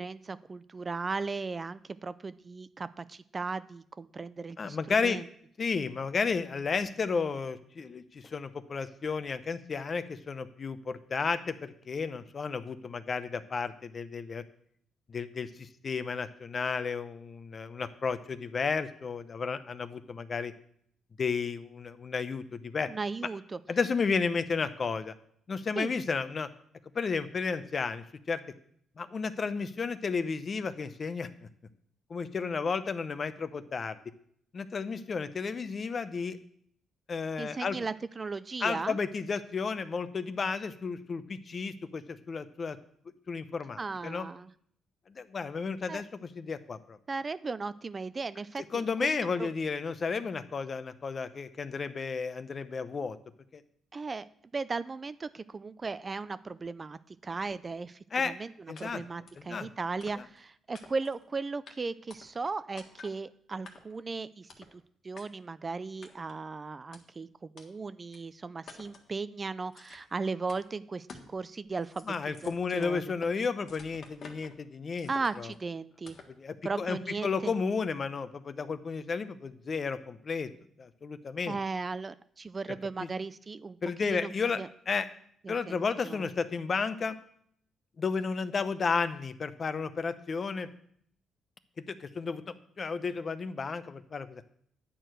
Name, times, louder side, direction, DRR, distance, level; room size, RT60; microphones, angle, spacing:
voice 1, 0.0-5.2 22.9-23.6 25.8-25.9 37.4-39.0 43.8-44.5 45.9-46.0 47.1-49.1 49.4-49.5 53.9-54.3 54.5-58.5 58.8-73.1 75.1-76.2 76.6-77.5 81.5-83.8 84.0-84.7 85.4-85.8 86.0-86.3, right 4 dB, 30° right, 15 dB, 0.4 m, -37 dB
voice 2, 4.6-5.2 5.6-14.4 15.1-20.5 21.2-22.9 23.7-25.1 25.5-26.5 26.9-28.4 29.0-31.3 32.1-34.0 34.5-36.4 37.1-37.8 38.6-42.8 43.3-44.3 45.1-47.0 48.7-53.2 53.5-53.6 58.1-58.3 58.7-59.0 59.4-59.7 60.2-60.3 72.1-75.1 75.4-75.5 76.4-77.0 77.2-80.5 80.8-81.6 83.0-83.1 83.8-84.6 84.9-85.1 85.5-87.2 88.0-90.7 91.8-94.4, left 5 dB, 40° left, 12 dB, 0.7 m, -32 dB
sound 1, 58.8-58.9 59.3-59.5 60.0-60.4 60.7-61.2 61.7-61.8 62.1-62.5 62.8-63.2 63.6-64.0 64.5-64.7 65.2-65.3 66.0-66.4 66.9-67.0 67.6-67.7 68.1-68.2 68.7-69.1 69.7-70.2 70.5-70.6 71.1-71.3 71.7-73.3 73.7-74.6 75.0-75.6 76.0-76.4, left 4 dB, 55° left, 1.5 m, -51 dB
10.0 x 4.7 x 7.6 m, 0.65 s
cardioid pair, 90°, 0 cm